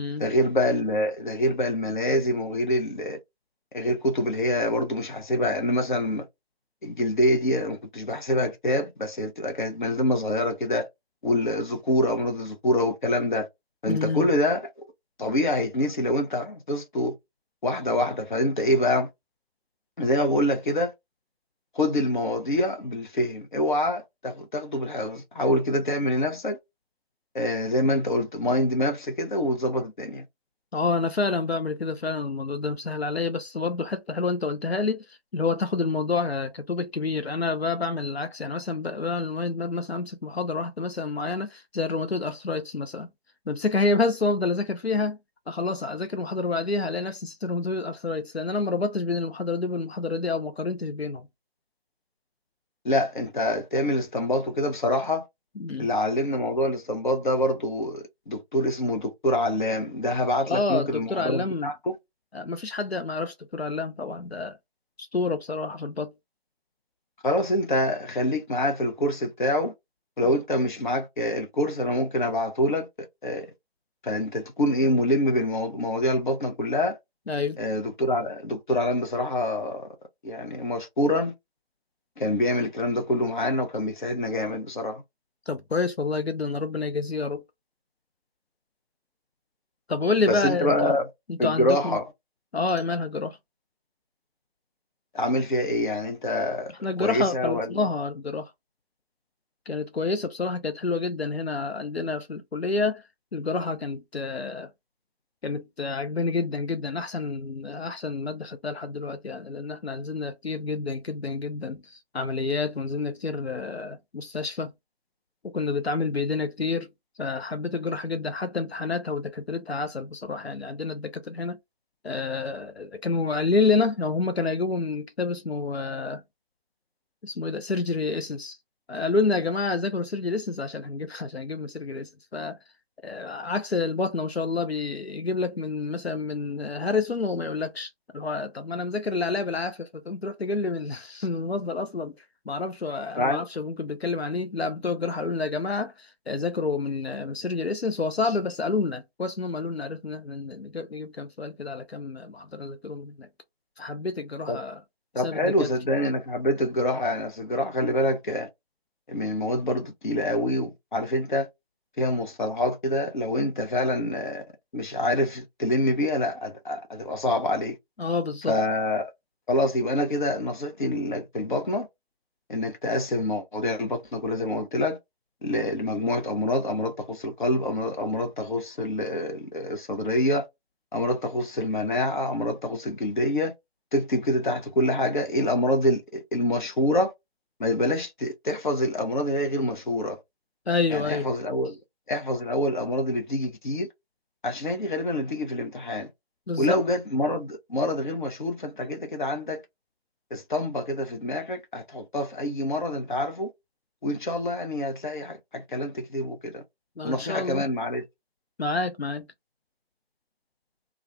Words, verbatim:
إمم. ده غير بقى ال ده غير بقى الملازم وغير ال غير كُتب اللي هي برضه مش هاحسبها، يعني مثلًا الجلدية دي أنا ما كنتش باحسبها كتاب، بس هي بتبقى كانت ملزمة صغيرة كده، والذكورة أمراض الذكورة والكلام ده، فأنت كل إمم. ده طبيعي هيتنسي لو أنت حفظته واحدة، واحدة، فأنت إيه بقى، زي ما باقول لك كده خُد المواضيع بالفِهْم، اوعى تاخ تاخده بالحفظ، حاول كده تعمل لنفسك آآ زي ما أنت قُلت mind maps كده وتضبّط الدنيا. آه، أنا فعلًا باعمل كده فعلًا، الموضوع ده مسهِّل عليّا، بس برضه حتّة حلوة أنت قُلتها لي، اللي هو تاخد الموضوع كtopic كبير. أنا بقى باعمل العكس، يعني مثلًا ب باعمل mind map مثلًا أمسك محاضرة واحدة مثلًا معيّنة زي الrheumatoid arthritis مثلًا، بامسكها هي بس وأفضل أذاكر فيها، أخلّصها، أذاكر المحاضرة اللي بعديها ألاقي نفسي نسيت الrheumatoid arthritis، لإن أنا ما ربطتش بين المحاضرة دي والمحاضرة دي أو ما قارنتش بينهم. لأ، أنت تعمل استمبات وكده بصراحة، إمم. اللي علّمنا موضوع الاستنباط ده برضه دكتور اسمه دكتور علام، ده هابعت لك آه، ممكن الدكتور المحاضرات علّام بتاعته. أ ما فيش حد ما يعرفش الدكتور علّام طبعًا، ده أسطورة بصراحة في البطن. خلاص أنت خلّيك معاه في الكورس بتاعه، ولو أنت مش معاك الكورس أنا ممكن أبعته لك آآ، فأنت تكون إيه مُلِم بالمو مواضيع الباطنة كلّها. أيوه. آآ، دكتور ع دكتور علام بصراحة يعني مشكورًا، كان بيعمل الكلام ده كلّه معانا وكان بيساعدنا جامد بصراحة. طب كويس والله جدًا، ربنا يجازيه يا رب. طب قُل لي بس أنت بقى أنتم بقى في أنتم عندكم الجراحة آه، مالها الجراحة؟ عامل فيها إيه؟ يعني أنت إحنا الجراحة كويسة والّا خلّصناها الجراحة، كانت كويسة بصراحة، كانت حلوة جدًا هنا عندنا في الكلية. الجراحة كانت كانت عاجباني جدًا، جدًا، أحسن أحسن مادة خدتها لحد دلوقتي يعني، لإن إحنا نزلنا كتير جدًا، جدًا، جدًا عمليات، ونزلنا كتير مستشفى، وكنا بنتعامل بإيدينا كتير، فحبيت الجراحة جدًا، حتى امتحاناتها ودكاترتها عسل بصراحة يعني. عندنا الدكاترة هنا آآ، كانوا قايلين لنا لو هم كانوا هيجيبوا من كتاب اسمه اسمه إيه ده surgery essence، قالوا لنا يا جماعة ذاكروا surgery essence عشان هنجيب عشان هنجيب من surgery essence. ف آآ، عكس الباطنة ما شاء الله بيجيب لك من مثلًا من هاريسون وما يقولكش، اللي هو طب ما أنا مذاكر اللي عليّا بالعافية، فتقوم تروح تجيب لي من من المصدر أصلًا ما أعرفش أنا ما أعرفش ممكن بيتكلم عن إيه. لأ، بتوع الجراحة قالوا لنا يا جماعة ذاكروا من من surgery essence، هو صعب بس قالوا لنا، كويس إن هم قالوا لنا، عرفنا إن إحنا ن نج نجيب كام سؤال كده على كام محاضرة نذاكرهم من هناك، فحبيت طب الجراحة طب بسبب حلو الدكاترة. صدّقني إنك حبيت الجراحة، يعني أصل الجراحة خلّي بالك من المواد برضه التقيلة أوي، وعارف أنت فيها مصطلحات كده لو أنت فعلًا مش عارف تلِم بيها لأ، هت هتبقى صعبة عليك. آه بالضبط. فخلاص يبقى أنا كده نصيحتي لك في الباطنة، إنك تقسّم مواضيع الباطنة كلها زي ما قُلت لك ل لمجموعة أمراض، أمراض تخُص القلب، أمرا أمراض تخُص ال ال الصدرية، أمراض تخُص المناعة، أمراض تخُص الجلدية، تكتب كده تحت كل حاجة إيه الأمراض ال المشهورة، ما بلاش ت تحفظ الأمراض اللي هي غير مشهورة، أيوه، يعني أيوه، احفظ الأول احفظ الأول الأمراض اللي بتيجي كتير، عشان هي دي غالبًا اللي بتيجي في الامتحان، ولو بالضبط. جات مرض مرض غير مشهور فأنت كده، كده عندك اسطمبة كده في دماغك هتحطها في أي مرض أنت عارفه، وإن شاء الله يعني هتلاقي ح ح كلام تكتبه كده. ما إن ونصيحة شاء الله. كمان معلش، معاك، معاك.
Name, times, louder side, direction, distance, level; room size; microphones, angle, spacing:
voice 1, 0.2-3.2 3.7-6.3 6.8-10.9 11.2-13.5 13.8-14.7 15.2-17.2 17.6-19.1 20.0-20.9 21.7-26.6 27.3-30.3 52.8-55.3 55.8-61.9 67.2-69.7 70.2-73.5 74.0-77.0 77.6-79.9 80.2-81.3 82.2-85.0 90.3-91.1 91.4-92.1 95.1-96.7 97.0-97.8 143.2-143.4 154.5-154.6 155.1-158.5 159.1-161.5 162.0-164.5 164.7-167.8 168.5-169.1 169.5-171.9 172.5-175.0 175.4-180.5 180.9-183.5 183.9-187.1 187.6-190.2 190.9-191.8 192.1-193.9 194.4-196.1 196.6-199.6 200.3-203.5 204.0-206.6 207.0-208.0, left 1 dB, 50° left, 0.8 m, -26 dB
voice 2, 13.9-14.3 30.7-35.1 35.3-43.1 43.5-45.2 45.5-51.3 55.6-55.9 60.4-61.7 62.3-64.6 65.0-66.1 77.3-77.6 85.5-87.4 89.9-91.0 91.3-92.0 92.5-93.4 96.8-98.5 99.7-103.0 103.3-104.7 105.4-114.7 115.4-116.9 117.2-121.6 122.0-126.2 127.2-128.6 128.9-132.6 133.0-142.1 142.5-153.3 153.8-154.8 155.2-155.7 168.0-168.5 190.7-191.3 196.5-196.7 207.0-207.7 208.6-209.3, left 4 dB, 85° left, 0.7 m, -28 dB
2.3 x 2.2 x 3.2 m
figure-of-eight pair, 155°, 31 cm